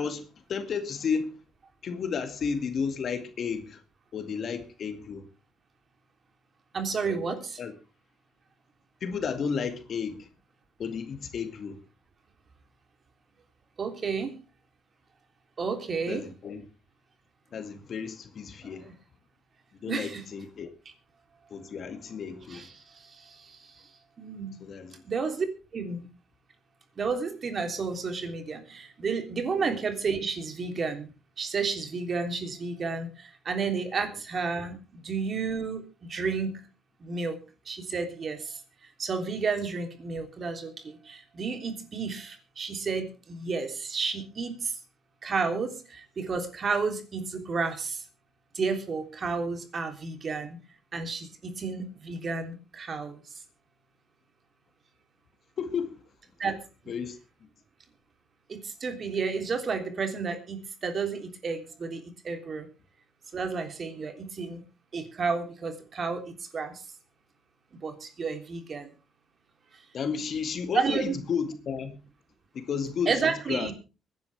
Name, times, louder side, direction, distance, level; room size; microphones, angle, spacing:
voice 1, 0.0-1.4 1.8-3.8 4.1-5.3 7.0-7.2 7.6-7.7 9.0-10.3 10.8-11.8 16.1-16.6 17.5-18.9 19.8-20.7 21.5-22.7 24.6-25.0 29.6-29.7 34.0-34.1 55.6-56.0 56.9-57.2 69.9-72.0 72.5-73.7, left 6 dB, 55° left, 2.2 m, -33 dB
voice 2, 6.7-7.6 13.8-14.3 15.6-16.3 19.9-20.2 22.5-23.9 24.2-24.6 25.0-25.5 25.7-26.1 27.0-31.1 31.4-36.6 37.0-37.4 37.6-38.6 39.0-44.8 45.2-48.0 48.5-50.6 50.9-53.2 56.4-56.6 58.5-62.7 63.3-64.6 64.9-66.8 67.8-68.9 70.7-71.1 73.1-73.7, right 4 dB, 45° right, 3.3 m, -31 dB
24.5 x 10.5 x 3.4 m
cardioid pair, 90°, 0 cm